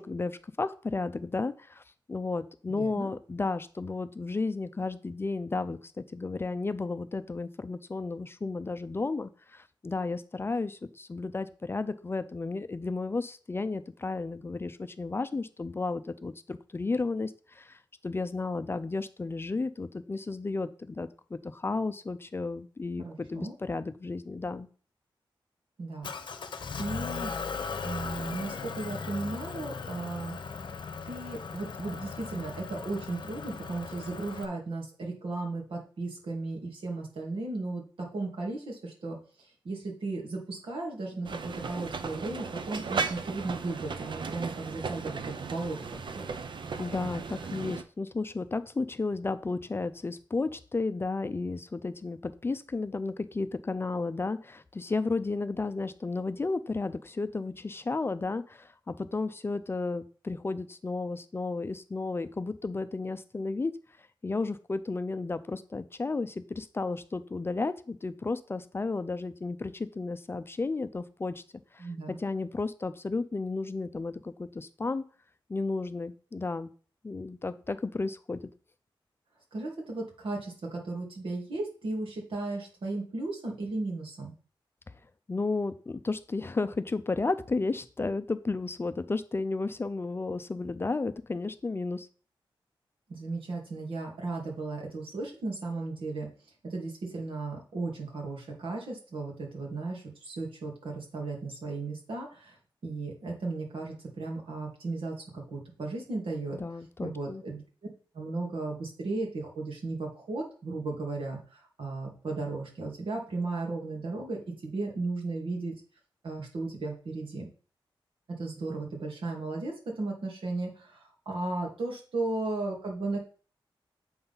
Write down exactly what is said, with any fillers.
когда в шкафах порядок, да, вот. Верно. Но да, чтобы вот в жизни каждый день, да, вот, кстати говоря, не было вот этого информационного шума даже дома, да, я стараюсь вот соблюдать порядок в этом. И мне и для моего состояния, ты правильно говоришь, очень важно, чтобы была вот эта вот структурированность, чтобы я знала, да, где что лежит. Вот это не создает тогда какой-то хаос вообще и какой-то Хорошо. беспорядок в жизни, да. Да. И, а, насколько я понимаю, а, ты вот, вот действительно это очень трудно, потому что загружает нас рекламой, подписками и всем остальным, но вот в таком количестве, что если ты запускаешь даже на какое-то короткое время, потом очень трудно выбрать, прямо как затягивать эту болотку. Да, так и есть. Ну, слушай, вот так случилось, да, получается, и с почтой, да, и с вот этими подписками там на какие-то каналы, да. То есть я вроде иногда, знаешь, там наводила порядок, все это вычищала, да, а потом все это приходит снова, снова и снова, и как будто бы это не остановить. И я уже в какой-то момент, да, просто отчаялась и перестала что-то удалять, вот и просто оставила даже эти непрочитанные сообщения там в почте, Да. хотя они просто абсолютно не нужны, там это какой-то спам ненужный, да, м, так, так и происходит. Скажи, вот это вот качество, которое у тебя есть, ты его считаешь твоим плюсом или минусом? Ну, то, что я хочу порядка, я считаю, это плюс, вот, а то, что я не во всем его соблюдаю, это, конечно, минус. Замечательно, я рада была это услышать на самом деле. Это действительно очень хорошее качество, вот это вот, знаешь, вот все четко расставлять на свои места. И это, мне кажется, прям оптимизацию какую-то по жизни дает. Да, точно. Вот. э, Намного быстрее ты ходишь не в обход, грубо говоря, а, по дорожке, а у тебя прямая ровная дорога, и тебе нужно видеть, а, что у тебя впереди. Это здорово, ты большая молодец в этом отношении. А то, что как бы на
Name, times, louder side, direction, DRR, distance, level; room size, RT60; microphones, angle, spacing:
voice 1, 0.0-1.8 2.1-24.7 46.8-63.8 64.2-71.4 71.7-75.0 75.5-76.7 77.0-78.4 85.3-92.1 106.5-107.4, left 3 dB, 25° left, 12 dB, 0.4 m, -33 dB
voice 2, 2.7-3.1 23.0-23.5 25.8-26.1 26.8-27.3 27.8-30.4 31.0-39.2 39.6-45.8 46.1-46.3 71.8-72.2 79.5-84.3 93.1-96.3 96.6-102.6 102.8-106.6 107.0-107.6 108.1-115.8 116.2-117.5 118.4-123.2, right 3 dB, 80° right, -1 dB, 2.5 m, -35 dB
Motor vehicle (road) / Engine, 26.0-34.4, left 5 dB, 60° left, 0.8 m, -38 dB
sound 1, 41.2-47.8, right 5 dB, 65° right, 0.6 m, -36 dB
7.8 x 4.0 x 5.5 m, 0.40 s
wide cardioid pair, 125°, 9 cm